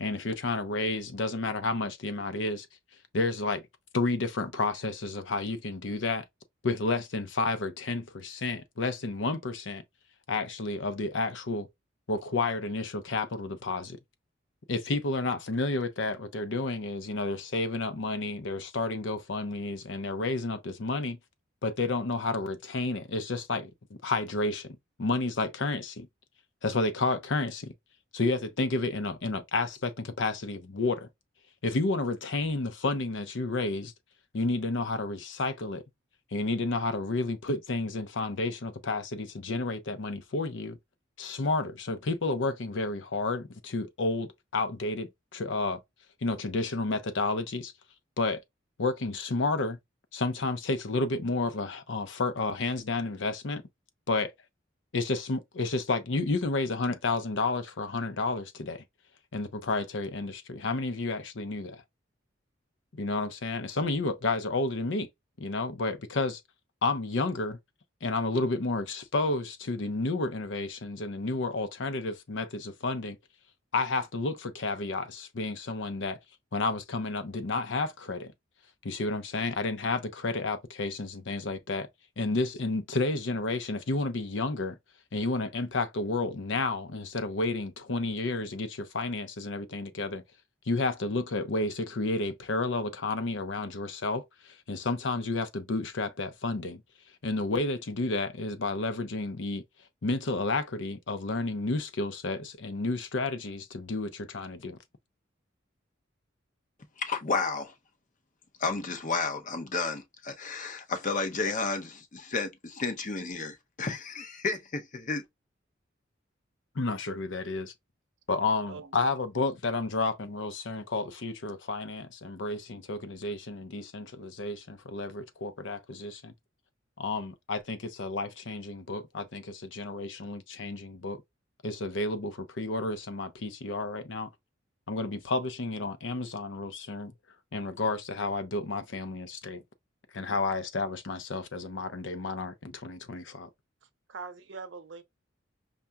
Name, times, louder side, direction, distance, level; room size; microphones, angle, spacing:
voice 1, 0.0-2.7 3.1-3.6 3.9-6.2 6.6-9.8 10.3-11.7 12.1-14.0 14.7-21.2 21.6-23.7 24.0-24.7 25.0-26.1 26.6-27.7 28.1-31.1 31.6-33.9 34.3-35.8 36.3-40.8 41.2-45.8 46.2-47.7 48.2-48.4 48.8-49.8 50.1-53.6 54.1-54.3 54.9-58.8 59.3-61.8 62.9-65.1 65.4-66.4 66.8-67.6 68.0-73.2 73.7-76.2 76.5-78.3 78.8-81.9 82.2-84.8 85.1-90.2 90.7-96.8 97.2-99.6 100.0-104.8 116.7-117.7 118.3-126.3 127.0-131.2 131.6-134.3 134.9-137.1 137.5-139.6 140.1-143.5, left 3 dB, 70° left, 0.7 m, -31 dB
voice 2, 107.0-107.7 108.6-115.2, left 4 dB, 40° left, 0.7 m, -32 dB
voice 3, 144.1-145.0, right 5 dB, 75° right, 0.7 m, -42 dB
5.5 x 2.5 x 2.2 m
head